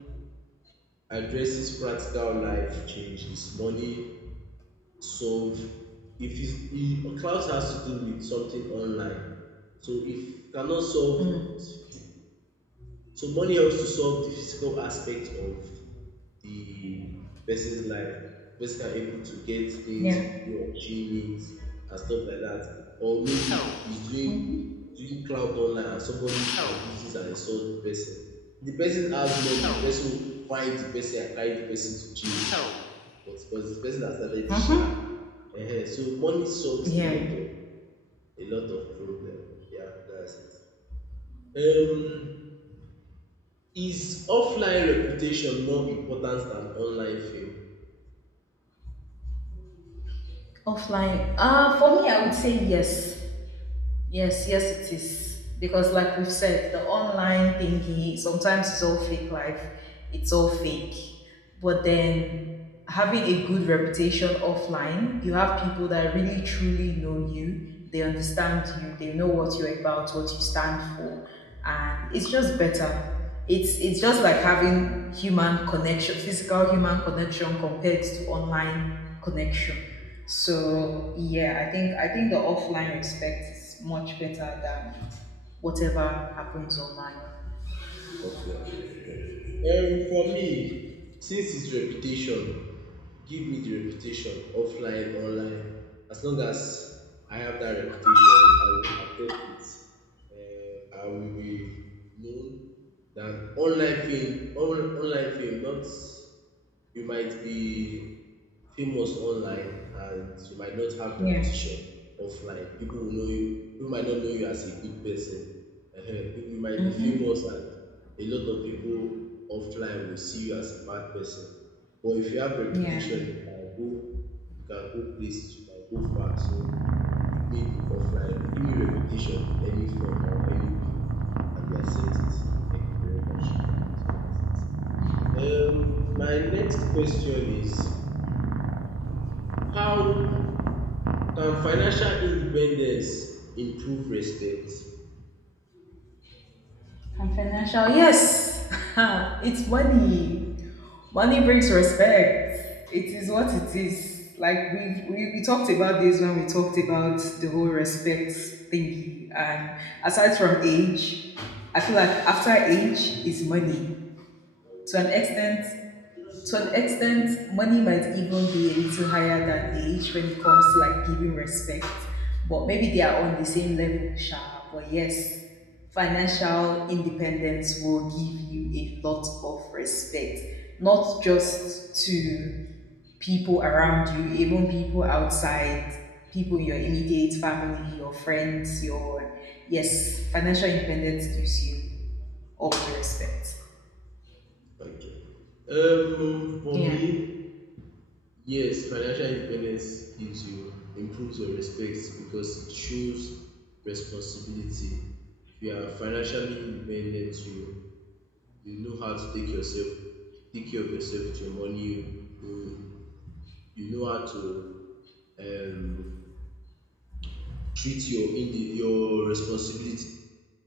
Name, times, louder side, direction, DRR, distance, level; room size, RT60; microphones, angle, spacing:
voice 1, 1.1-4.1 5.0-5.7 6.2-9.2 9.8-11.3 11.6-12.0 13.2-15.6 16.4-17.1 17.5-18.2 18.6-20.2 20.5-21.5 21.9-22.7 23.0-24.4 25.0-28.2 28.6-30.2 30.5-32.5 33.3-34.9 35.5-37.5 38.4-39.4 39.7-40.5 41.5-42.3 43.8-47.6 88.2-88.7 89.1-89.2 89.6-90.8 91.2-95.7 96.1-96.8 97.3-98.4 98.6-99.4 99.6-99.8 100.3-101.7 102.2-102.6 103.2-106.2 106.9-108.1 108.7-111.8 112.2-113.5 113.8-115.4 115.9-117.6 118.2-119.1 119.5-121.5 122.0-124.0 124.7-126.7 127.5-130.9 131.5-132.4 132.7-133.5 134.1-134.3 135.3-137.9 139.7-140.4 141.4-144.8 147.6-147.7 194.8-195.2 195.7-197.2 198.5-203.4 203.9-205.0 205.6-207.7 208.6-209.9 210.5-212.1 212.4-212.8 213.8-214.6 215.4-216.1 217.2-220.0, right 1 dB, 20° right, 2 dB, 0.6 m, -30 dB
sound 1, 23.2-24.2 26.3-27.2 29.2-30.3 32.2-33.0, left 7 dB, 70° left, 0.4 m, -31 dB
voice 2, 34.5-34.8 36.8-37.2 49.9-50.0 50.7-53.2 54.1-61.1 61.6-62.3 62.9-67.6 67.9-73.0 73.5-78.9 79.2-79.8 80.3-85.1 85.6-87.3 87.6-89.6 98.1-99.0 99.3-99.4 111.2-111.5 116.8-117.1 122.7-123.2 131.1-131.2 135.0-135.4 136.2-136.3 140.7-140.8 147.2-152.4 152.9-163.9 164.7-165.7 166.2-175.4 176.0-182.5 183.2-185.8 186.3-191.8 192.6-193.5 196.7-197.0 217.2-217.3, left 1 dB, 15° left, 2 dB, 0.6 m, -24 dB
Purr, 126.0-142.1, right 4 dB, 70° right, 0.5 m, -28 dB
8.3 x 6.8 x 3.1 m, 1.5 s
head